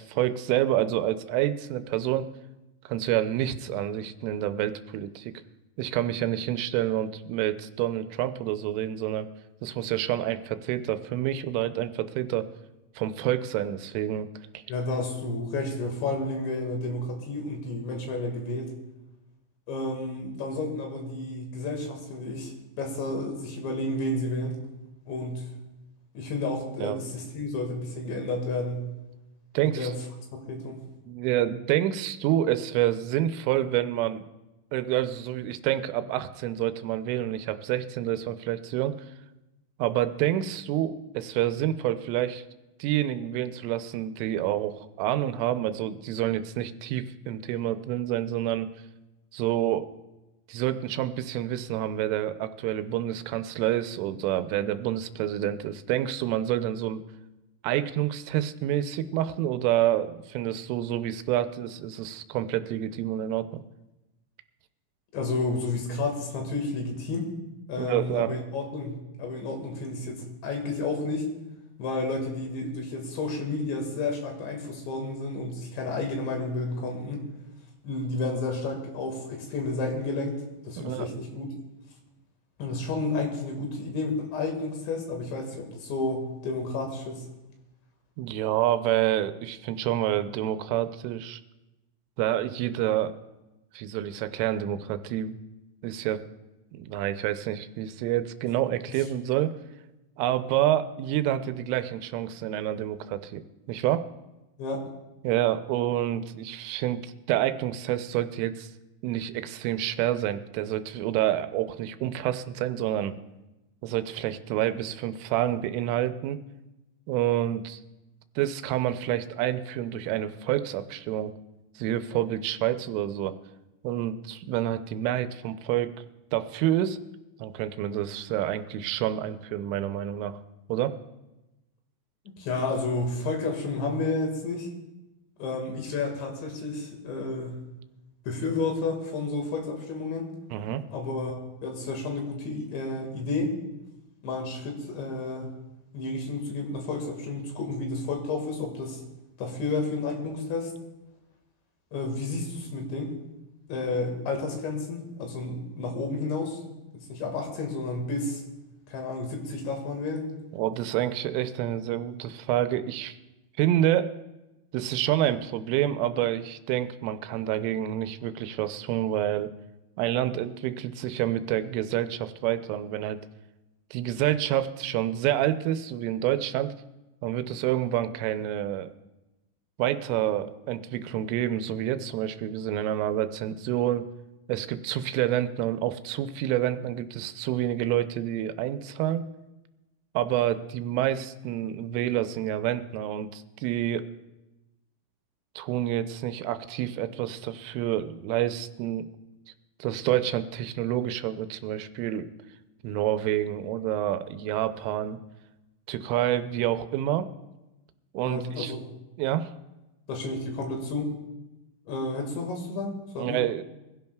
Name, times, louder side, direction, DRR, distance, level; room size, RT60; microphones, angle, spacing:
voice 1, 0.0-2.3 2.9-5.3 5.8-9.3 9.6-12.5 13.0-14.3 14.5-14.6 26.8-27.0 29.5-29.9 31.1-34.2 34.7-39.0 39.8-42.4 42.8-48.7 49.3-49.9 50.5-57.0 57.6-63.6 67.8-68.3 80.8-81.1 88.2-91.4 92.2-93.1 93.7-95.4 95.8-96.2 96.7-99.6 100.2-103.4 103.7-104.1 105.2-108.7 109.0-113.1 113.8-116.4 117.1-117.8 118.4-121.3 121.8-123.3 123.8-125.9 126.3-127.0 127.4-130.4 130.7-131.0 140.5-140.8 160.5-163.2 163.6-164.1 164.7-169.5 170.0-173.2 173.9-176.7 177.2-178.9 179.8-184.0 184.5-189.2 190.1-194.1 195.6-199.1 199.8-202.3 202.8-205.2 205.9-207.3 208.1-208.7 209.2-209.5 213.2-213.6, right 12 dB, 85° right, 10 dB, 3.2 m, -28 dB
voice 2, 14.7-18.7 19.7-24.6 25.1-25.5 26.2-28.9 29.6-30.0 30.3-30.8 65.1-67.3 67.7-71.3 71.8-77.2 77.8-80.4 80.6-81.5 82.6-87.3 104.6-104.8 132.4-134.7 135.4-137.6 138.3-140.3 140.9-143.5 144.2-145.5 145.9-149.0 149.4-150.7 151.9-153.1 153.7-156.6 156.9-158.4 158.9-160.3 208.3-208.8 210.1-211.1 211.9-213.4, left 3 dB, 70° left, 2 dB, 4.0 m, -31 dB
23.0 x 16.0 x 2.3 m, 0.99 s
omnidirectional pair, 5.5 m